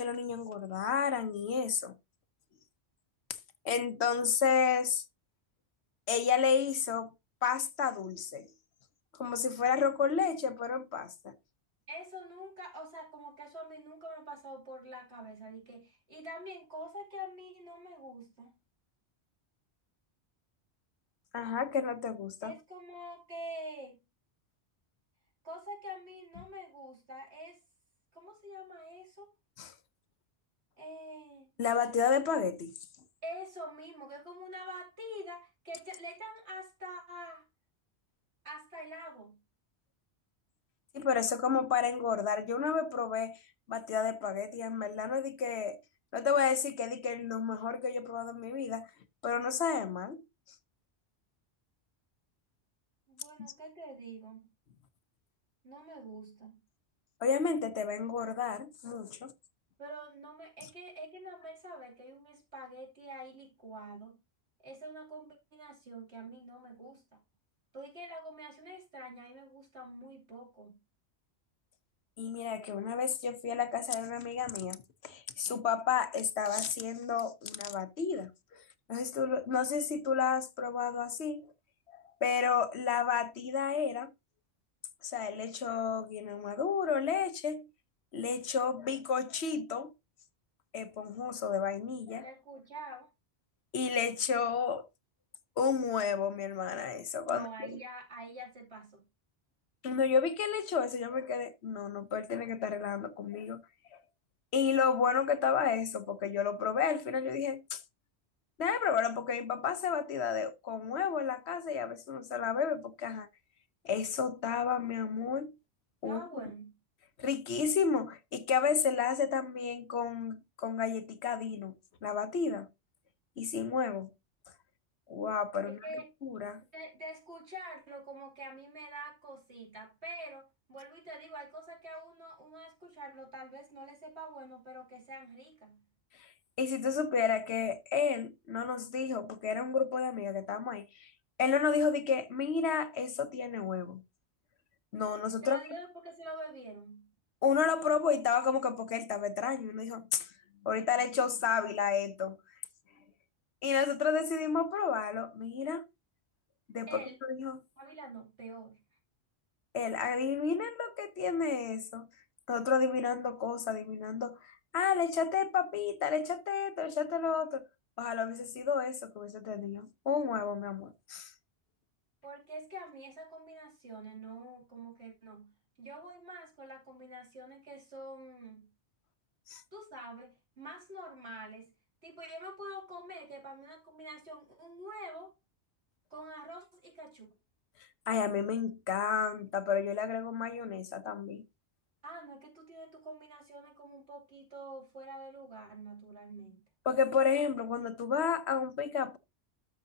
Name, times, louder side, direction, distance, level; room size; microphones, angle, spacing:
voice 1, 0.0-1.9 3.6-5.0 6.1-7.1 7.4-8.5 9.2-11.3 21.3-22.5 29.6-29.7 31.6-32.7 40.9-43.4 43.7-45.8 46.1-48.9 49.2-50.2 53.4-53.5 57.2-59.3 72.2-78.6 78.9-81.5 81.9-84.1 85.0-87.7 88.1-89.9 90.7-92.3 93.7-94.8 95.6-97.7 99.8-103.6 103.9-104.0 104.5-107.8 108.6-113.3 113.8-115.5 116.0-116.2 117.2-121.7 122.0-122.7 123.4-124.1 125.1-125.8 126.2-126.6 136.2-136.3 136.6-141.1 141.4-144.0 144.9-145.6 147.4-150.3 150.6-152.4 153.6-155.8 156.7-157.6 159.7-162.1 162.5-167.7 168.0-171.3 179.5-179.6 188.1-191.4 196.9-199.2, left 6 dB, 75° left, 1.1 m, -31 dB
voice 2, 11.9-18.5 22.4-24.0 25.4-27.6 28.1-29.3 30.8-31.5 33.2-37.5 38.4-39.4 53.1-54.5 55.6-56.6 59.8-64.2 64.6-67.2 67.7-70.8 92.2-93.1 97.3-99.1 116.0-116.7 125.7-126.1 126.7-135.8 145.4-147.1 156.9-157.2 157.8-158.8 172.2-175.5 175.8-178.7 179.7-181.7 182.0-185.3 186.1-187.3 192.0-196.6, right 1 dB, 75° right, 3.2 m, -46 dB
13.0 x 6.2 x 2.7 m
omnidirectional pair, 1.1 m